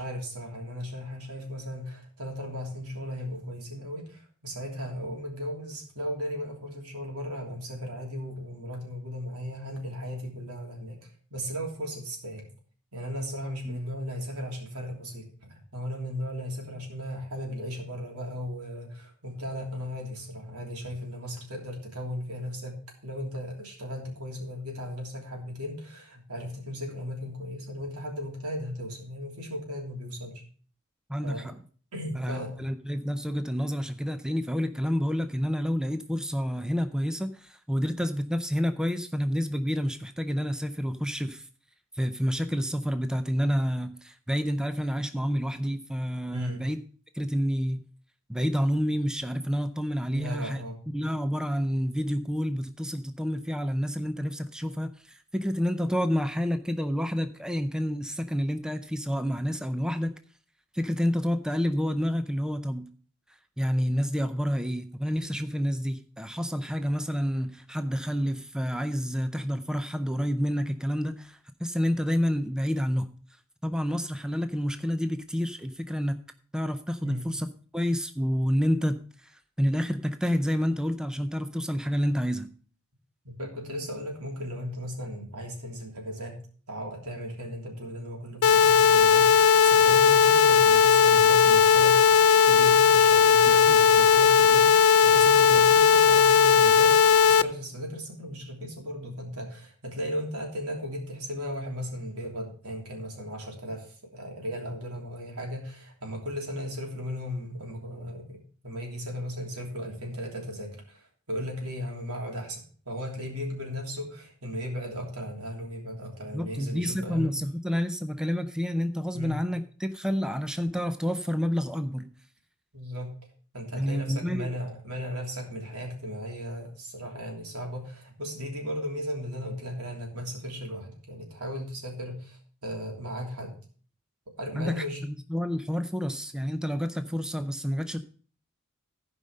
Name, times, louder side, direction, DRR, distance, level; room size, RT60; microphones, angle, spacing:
voice 1, 0.0-12.5 12.9-30.4 31.2-31.5 31.9-32.5 46.3-46.6 50.1-50.8 77.0-77.3 83.2-86.4 86.7-92.0 92.4-97.0 97.2-117.3 119.1-119.4 122.7-123.1 123.5-133.6 134.4-135.0, equal, 85° right, 1 dB, 3.2 m, -36 dB
voice 2, 31.1-31.6 32.2-41.5 41.9-46.8 47.1-47.8 48.3-50.6 50.9-60.1 60.7-62.9 63.6-73.1 73.6-76.2 76.5-77.5 77.7-82.5 93.7-93.8 116.3-122.1 123.7-124.5 134.6-138.0, equal, 5° right, 9 dB, 0.5 m, -29 dB
sound 1, 88.4-97.4, left 7 dB, 65° left, 0.4 m, -18 dB
15.0 x 5.3 x 5.4 m, 0.43 s
head